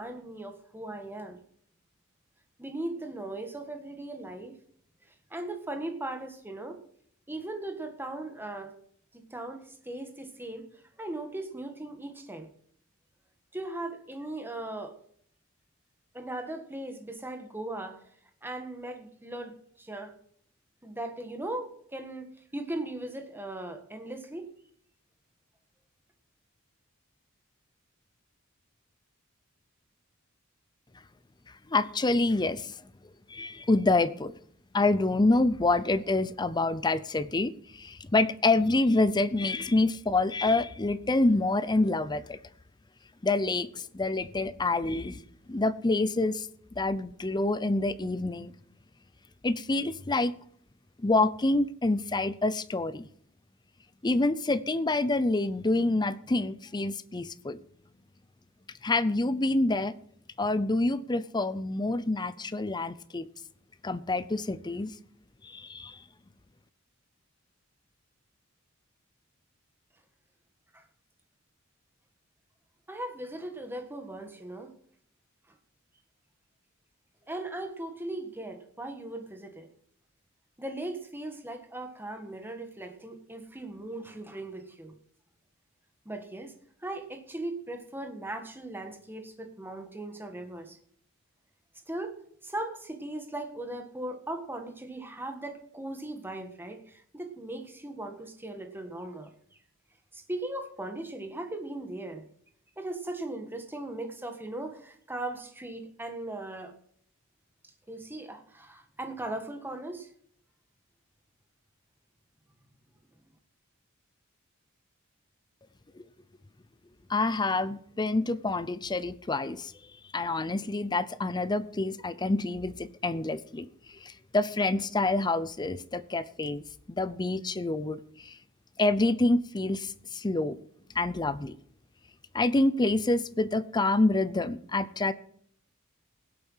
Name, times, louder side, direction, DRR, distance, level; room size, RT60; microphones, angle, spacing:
voice 1, 0.0-1.4 2.6-4.6 5.3-6.8 7.3-8.7 9.1-10.7 11.0-12.5 13.5-14.9 16.1-18.0 18.4-20.1 20.8-22.3 22.5-24.5 70.7-70.8 72.9-74.7 77.3-79.7 80.6-85.0 86.1-86.5 86.8-90.8 91.9-92.2 92.4-99.3 100.1-102.3 102.8-106.7 107.9-110.1, right 1 dB, 10° right, 5 dB, 1.6 m, -38 dB
voice 2, 31.7-32.7 33.3-34.3 34.7-42.4 43.2-45.2 45.5-46.5 46.8-48.5 49.4-50.3 51.0-53.1 54.0-57.6 58.8-59.9 60.4-63.3 63.8-64.9 65.4-66.0 117.1-119.7 120.1-126.6 126.9-128.4 128.8-130.6 130.9-131.5 132.3-135.1, left 2 dB, 20° left, 15 dB, 0.6 m, -27 dB
17.0 x 8.1 x 5.6 m, 0.64 s
head